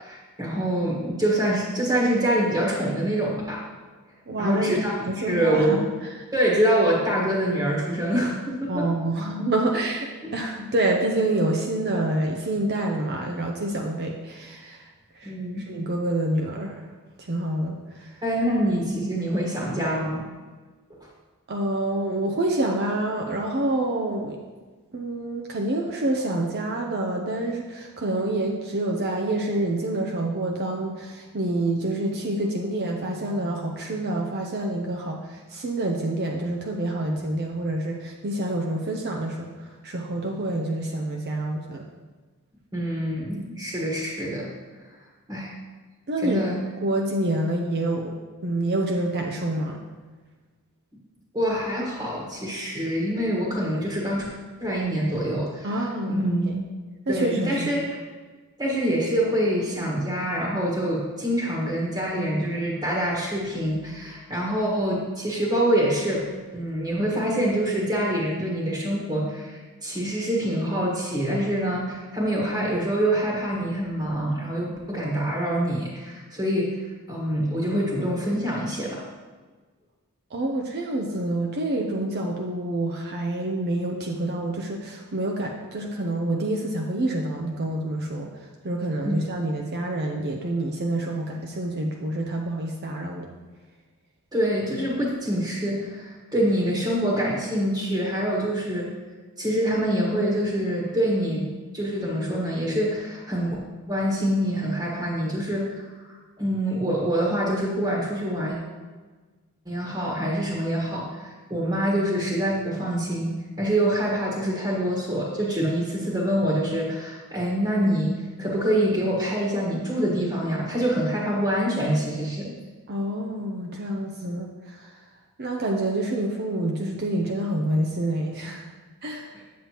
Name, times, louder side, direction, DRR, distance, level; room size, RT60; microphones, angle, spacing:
voice 1, 0.0-3.6 4.4-5.8 6.3-8.9 10.2-10.4 15.2-15.7 18.2-20.2 42.7-44.5 45.3-45.5 46.2-46.6 51.3-54.3 54.6-56.6 57.1-57.8 58.6-66.2 66.5-76.8 77.1-79.0 89.0-89.1 94.3-98.9 99.4-101.5 101.7-103.6 103.9-108.6 109.6-122.5, right 1 dB, 20° right, -5 dB, 1.4 m, -25 dB
voice 2, 4.3-4.8 5.1-5.9 8.7-14.9 15.1-15.3 15.7-16.8 17.2-18.1 21.5-24.4 24.9-39.5 39.8-41.8 46.1-46.4 46.8-48.1 48.4-49.8 55.6-56.2 57.1-57.8 80.3-88.3 88.6-93.3 122.9-124.9 125.4-128.7 129.0-129.3, right 1 dB, 45° right, 1 dB, 0.6 m, -27 dB
8.4 x 7.3 x 2.9 m, 1.3 s
head